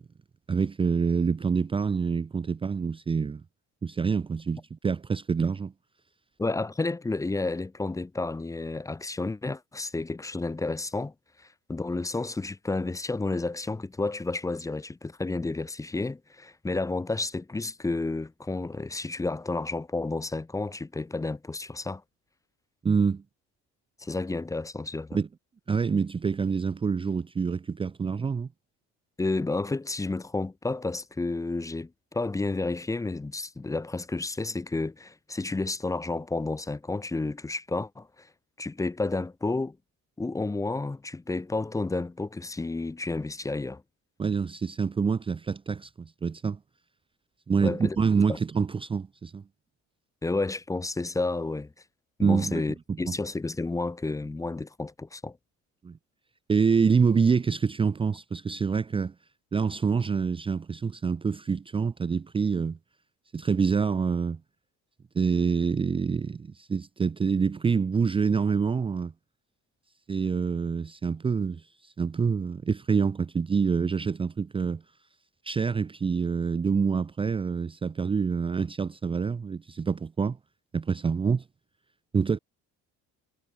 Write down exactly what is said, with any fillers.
avec le, le plan d'épargne et le compte épargne où c'est euh, où c'est rien, quoi. Tu, tu perds presque de l'argent. Ouais, après, les, pl- il y a les plans d'épargne euh, actionnaire, c'est quelque chose d'intéressant dans le sens où tu peux investir dans les actions que toi, tu vas choisir et tu peux très bien diversifier. Mais l'avantage, c'est plus que quand, euh, si tu gardes ton argent pendant cinq ans, tu payes pas d'impôt sur ça. Hmm. C'est ça qui est intéressant sur ça. Mais, ah ouais, mais tu payes quand même des impôts le jour où tu récupères ton argent, non? Euh, bah, en fait, si je me trompe pas, parce que j'ai pas bien vérifié, mais d'après ce que je sais, c'est que si tu laisses ton argent pendant cinq ans, tu ne le touches pas, tu payes pas d'impôts, ou au moins tu payes pas autant d'impôts que si tu investis ailleurs. Ouais, donc c'est c'est un peu moins que la flat tax, quoi. Ça doit être ça. C'est moins, les- Ouais, peut-être moins, c'est moins ça. que les trente pour cent, c'est ça? Mais ouais, je pense que c'est ça, ouais. Bon, Hmm, ouais, c'est, je ce qui est comprends. sûr, c'est que c'est moins que moins des trente pour cent. Ouais. Et l'immobilier, qu'est-ce que tu en penses? Parce que c'est vrai que là, en ce moment, j'ai j'ai l'impression que c'est un peu fluctuant. Tu as des prix, euh, c'est très bizarre. euh, des- c'est- t'as- t'as- les prix bougent énormément. euh, C'est euh, c'est un peu, c'est un peu euh, effrayant quand tu te dis, euh, j'achète un truc euh, cher et puis euh, deux mois après, euh, ça a perdu euh, un tiers de sa valeur et tu sais pas pourquoi. Et après, ça remonte. Donc toi,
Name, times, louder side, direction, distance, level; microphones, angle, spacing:
voice 1, 0.5-3.4 3.8-5.7 22.8-23.2 25.1-25.3 25.7-28.5 44.2-46.6 47.5-49.4 52.2-52.6 55.8-56.0 56.5-59.1 59.5-62.8 63.3-64.4 65.1-69.1 70.1-74.8 75.4-80.4 80.7-81.4 82.1-82.4, right 5 dB, 15° right, 0.8 m, -26 dB
voice 2, 6.4-11.1 11.4-22.0 24.0-25.2 29.2-38.3 38.6-39.8 40.2-43.8 47.6-48.0 48.3-48.4 50.2-51.7 52.2-55.4, left 3 dB, 10° left, 1.5 m, -31 dB
cardioid pair, 150°, 30 cm